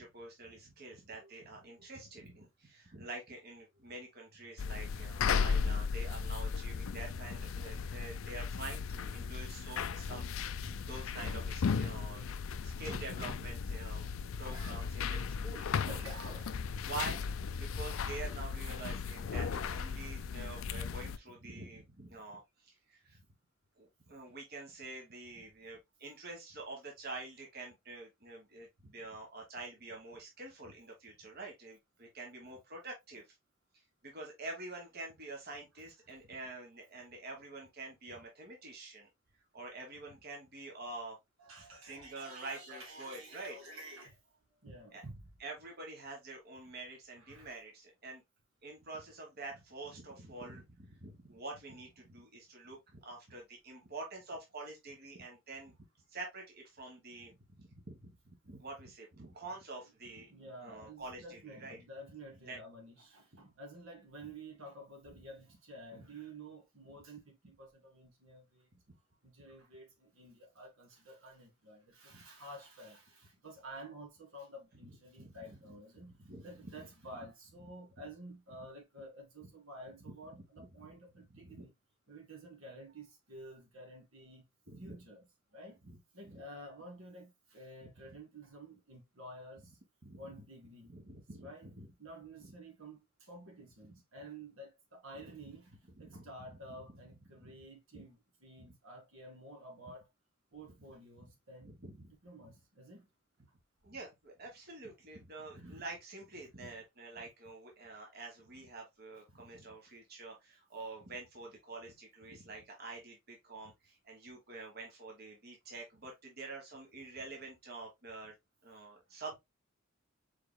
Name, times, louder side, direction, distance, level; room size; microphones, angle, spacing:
voice 1, 0.0-12.2 12.6-14.0 14.3-16.1 16.8-17.2 17.6-23.2 23.8-33.3 34.0-39.1 39.5-41.2 41.8-43.5 44.9-45.0 45.4-48.2 48.6-55.8 56.1-60.3 60.6-61.8 62.4-62.6 72.1-72.2 75.2-75.4 76.2-76.7 80.6-80.7 81.1-81.7 84.7-85.0 86.2-86.4 87.8-88.2 90.0-90.3 90.8-91.9 95.5-95.6 95.9-96.3 97.4-97.6 97.9-98.0 101.2-101.3 101.6-102.1 103.8-118.3 118.6-119.4, right 2 dB, 50° right, 1.4 m, -47 dB
sound 1, 4.6-21.2, left 5 dB, 80° left, 0.4 m, -36 dB
voice 2, 14.5-14.8 15.4-15.5 15.9-16.8 18.1-18.2 25.4-25.5 41.4-45.3 47.2-47.5 57.3-57.4 60.3-68.7 69.2-81.7 82.1-84.4 84.8-85.8 86.1-89.8 90.1-90.9 91.4-91.7 92.0-100.1 100.5-101.8 102.1-103.1 105.5-105.8, right 1 dB, 85° right, 2.1 m, -51 dB
4.8 x 4.7 x 2.2 m
head